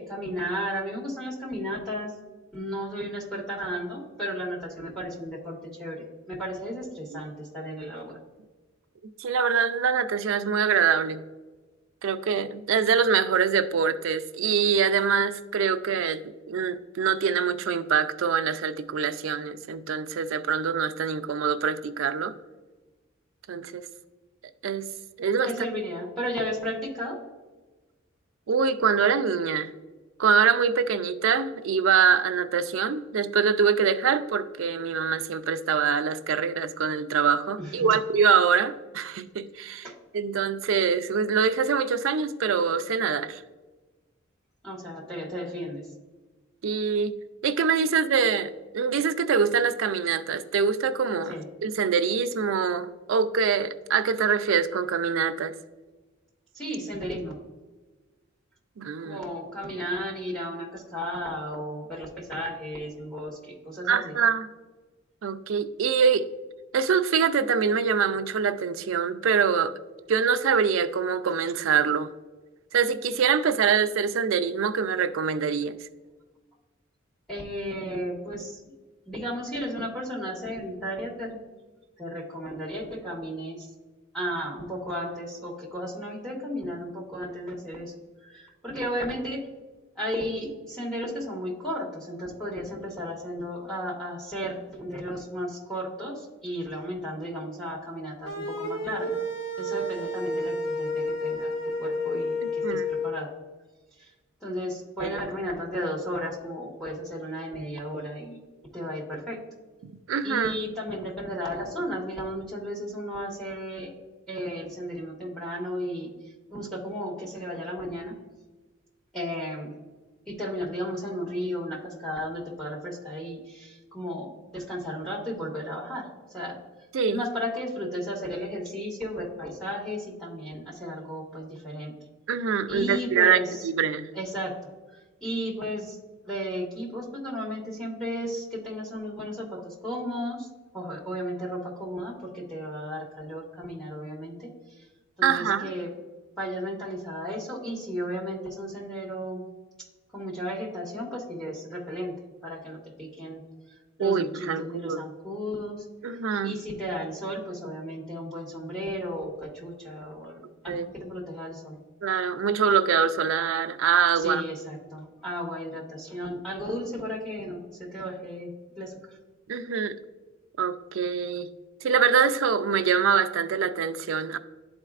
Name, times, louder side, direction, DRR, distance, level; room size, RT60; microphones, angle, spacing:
voice 1, 0.0-2.1 2.5-8.2 25.5-27.2 37.6-37.9 39.8-39.9 44.6-45.9 51.3-51.4 56.5-57.4 59.0-64.1 77.3-78.7 79.1-81.4 82.0-83.7 84.1-87.9 88.2-89.4 89.9-99.2 99.6-101.5 101.8-103.3 104.0-104.1 104.4-108.4 108.7-109.4 110.2-113.9 114.3-116.1 116.5-118.2 119.1-119.7 120.3-126.6 127.1-131.9 132.7-133.6 134.1-134.5 135.2-136.0 136.2-140.5 140.7-144.9 145.2-145.9 146.4-149.4 149.8-149.9 150.1-152.1 152.4-153.4 154.0-155.8 156.4-161.8 164.2-168.5 168.8-168.9, equal, ahead, -4 dB, 1.4 m, -34 dB
voice 2, 9.2-11.2 12.0-16.2 16.5-22.3 23.5-23.8 24.6-24.9 25.2-25.5 28.5-29.7 30.2-39.9 40.1-43.4 46.6-47.2 47.4-51.4 51.6-55.5 58.8-59.2 63.8-64.5 65.2-66.3 66.7-69.7 70.1-72.1 72.7-75.8 102.4-102.9 105.0-105.2 110.1-110.5 126.9-127.2 132.3-133.4 133.6-134.1 145.2-145.7 154.0-155.0 156.0-156.6 160.7-160.9 162.0-164.4 169.5-170.0 170.6-171.5 171.8-174.4, right 6 dB, 75° right, 10 dB, 0.4 m, -24 dB
sound 1, 98.2-103.1, left 1 dB, 60° left, 1.3 m, -30 dB
11.5 x 4.3 x 2.4 m, 1.2 s
head